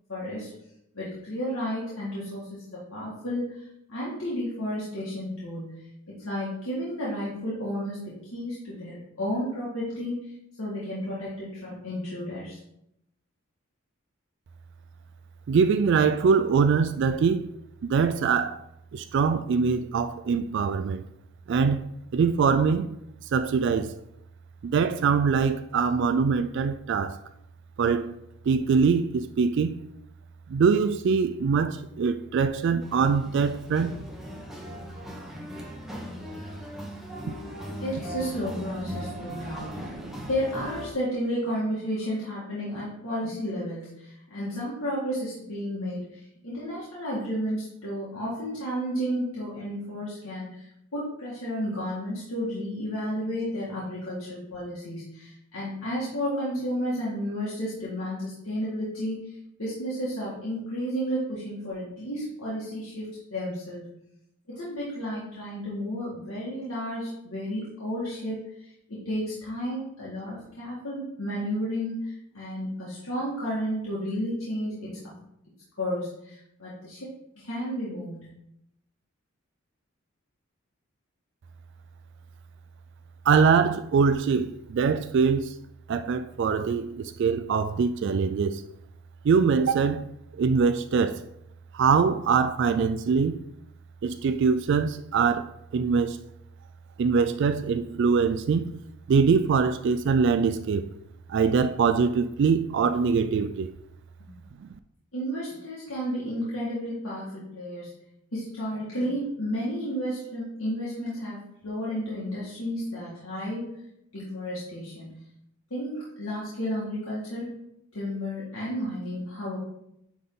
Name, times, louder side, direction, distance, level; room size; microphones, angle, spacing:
voice 1, 0.1-0.5 0.9-2.6 2.9-5.8 6.2-8.0 8.3-12.6 37.8-39.9 40.3-63.1 63.3-63.9 64.5-75.0 75.8-78.3 104.2-104.3 105.1-107.9 108.3-111.4 111.6-113.7 114.1-115.1 115.7-117.5 117.9-119.6, equal, 70° left, 2.0 m, -32 dB
voice 2, 15.5-17.4 17.8-18.6 18.9-21.0 21.5-22.9 23.3-23.9 24.6-27.2 27.8-28.2 28.5-29.8 30.5-34.0 83.3-85.5 85.9-88.6 89.2-90.1 90.4-91.2 91.7-93.4 94.0-96.3 97.0-98.7 99.1-100.9 101.3-103.7 104.6-104.7, right 5 dB, 55° right, 0.3 m, -23 dB
sound 1, 32.8-40.9, equal, ahead, 1.0 m, -39 dB
9.3 x 3.7 x 3.9 m
head